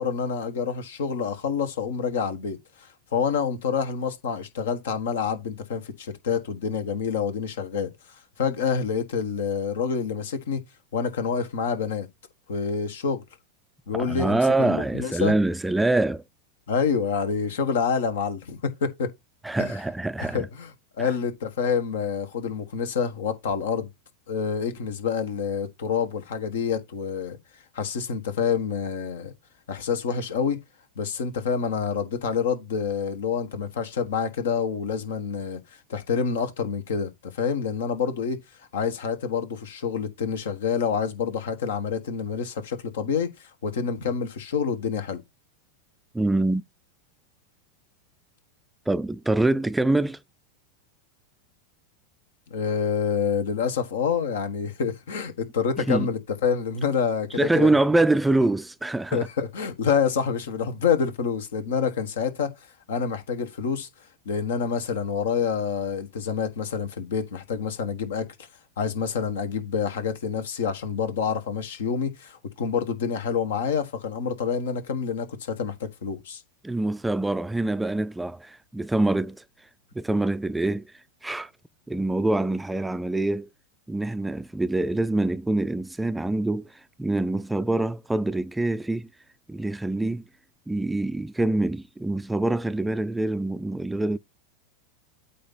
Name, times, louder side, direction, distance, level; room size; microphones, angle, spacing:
voice 1, 0.0-2.9 3.1-7.9 8.4-10.6 10.9-12.1 12.5-13.2 13.9-15.3 16.7-19.1 19.6-19.8 20.2-20.7 21.0-23.9 24.3-27.4 27.7-29.3 29.7-30.6 31.0-38.4 38.7-45.2 52.5-57.7 59.1-62.5 62.9-63.9 64.2-68.3 68.8-76.4, left 6 dB, 75° left, 1.4 m, -27 dB
voice 2, 13.9-16.2 19.4-20.5 21.0-21.1 46.1-46.6 48.9-50.2 55.8-56.1 57.4-59.3 76.6-79.4 80.0-80.9 81.2-81.5 81.9-83.5 83.9-89.1 89.5-90.2 90.7-94.2, right 2 dB, 5° right, 0.4 m, -25 dB
8.5 x 2.8 x 5.7 m
hypercardioid pair, 105°, 0 cm